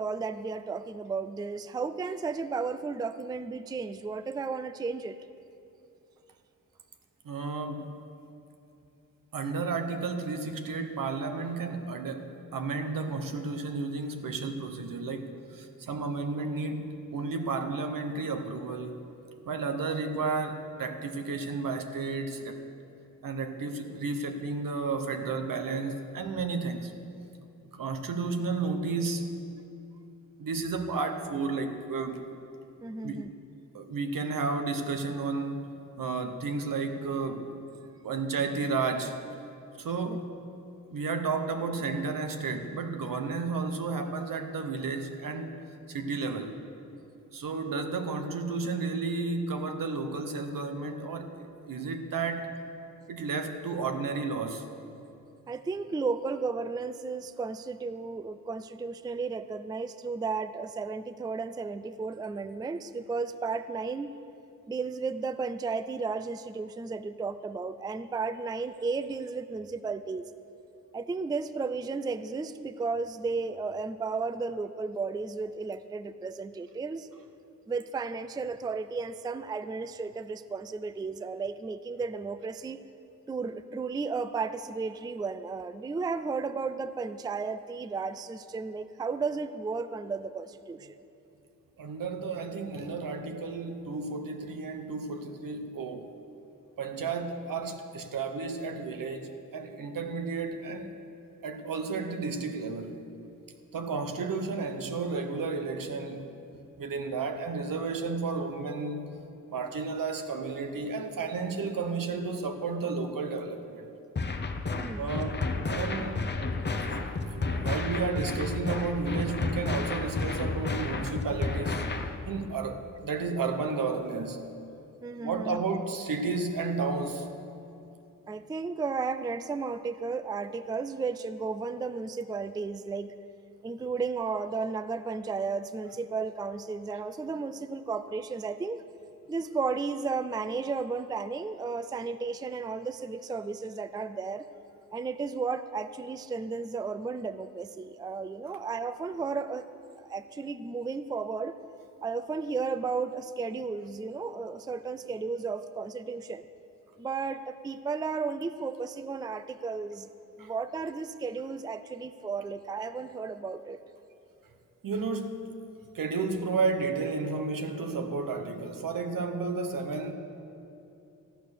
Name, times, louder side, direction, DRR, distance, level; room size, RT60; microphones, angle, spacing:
voice 1, 0.0-5.2 32.8-33.3 40.1-40.2 55.5-64.1 64.7-70.3 70.9-77.1 77.7-82.8 83.3-91.0 114.7-115.1 125.0-125.6 128.3-133.1 133.6-138.8 139.3-144.5 144.9-149.7 150.0-151.6 152.0-156.5 157.0-160.1 160.4-163.8, right 4 dB, 15° right, 12 dB, 0.3 m, -34 dB
voice 2, 7.2-7.9 9.3-19.0 19.5-22.6 23.2-26.9 27.7-29.4 30.4-32.2 33.0-33.3 33.7-37.5 38.0-39.2 39.8-40.3 40.9-45.6 45.9-46.6 47.3-52.5 53.1-54.6 91.8-96.1 96.8-100.9 101.4-102.9 103.7-106.3 106.8-109.1 109.5-113.9 115.0-115.4 115.7-116.3 116.8-121.8 122.3-124.4 125.2-127.4 160.4-160.5 164.8-165.5 165.9-170.1, right 4 dB, 80° right, 7 dB, 1.1 m, -32 dB
sound 1, 114.2-122.2, left 3 dB, 30° left, 0.8 m, -31 dB
14.0 x 11.0 x 6.7 m, 2.7 s
wide cardioid pair, 150°, 33 cm